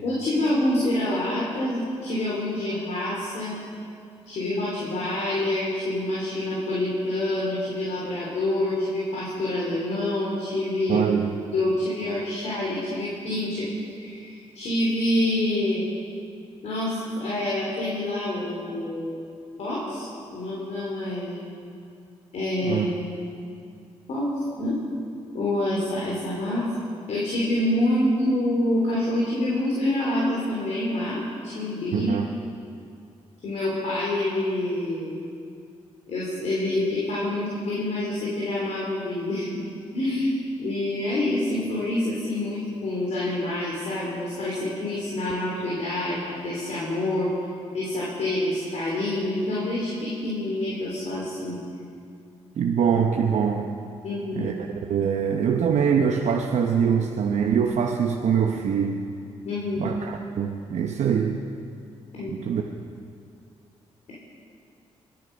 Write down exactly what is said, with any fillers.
Eu tive alguns vira-latas, tive alguns de raça, tive Rottweiler, tive mastim napolitano, tive labrador, tive pastor alemão, tive Olha, eu tive Yorkshire, tive Pinscher, tive, nossa, é, aquele lá, o, o Fox? O nome não é, é olha, Fox, né? Ou essa, essa raça. Eu tive muito cachorro, eu tive alguns vira-latas também lá, tigre, uhum, que meu pai, ele, eu, ele ficava muito com ele, mas eu sei que ele amava o Billy. E é isso, influência assim muito com os animais, sabe? Meus pais sempre me ensinaram a cuidar, a ter esse amor, esse apego, esse carinho. Então, desde pequenininha que eu sou assim. que bom, que bom. Uhum, É, eu também, meus pais faziam isso também, e eu faço isso com meu filho. uhum. Bacana. É isso aí. É. Muito bem.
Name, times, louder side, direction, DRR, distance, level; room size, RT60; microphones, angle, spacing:
voice 1, 0.0-3.6 4.2-11.0 11.5-13.7 14.0-15.8 16.6-19.2 19.6-20.1 20.3-21.4 22.3-22.9 24.1-24.3 24.6-24.8 25.3-26.7 27.1-32.1 33.4-35.2 36.1-39.7 39.9-47.3 47.7-51.6 54.0-54.5 59.4-59.9 62.1-62.3, left 1 dB, 70° left, -6 dB, 3.6 m, -27 dB
voice 2, 10.9-11.3 22.7-22.9 31.9-32.3 52.6-53.8 54.4-54.5 54.9-59.0 59.8-61.5 62.3-62.6, right 7 dB, 70° right, 3 dB, 0.9 m, -23 dB
22.0 x 9.0 x 5.3 m, 2.4 s
supercardioid pair, 60°, 12 cm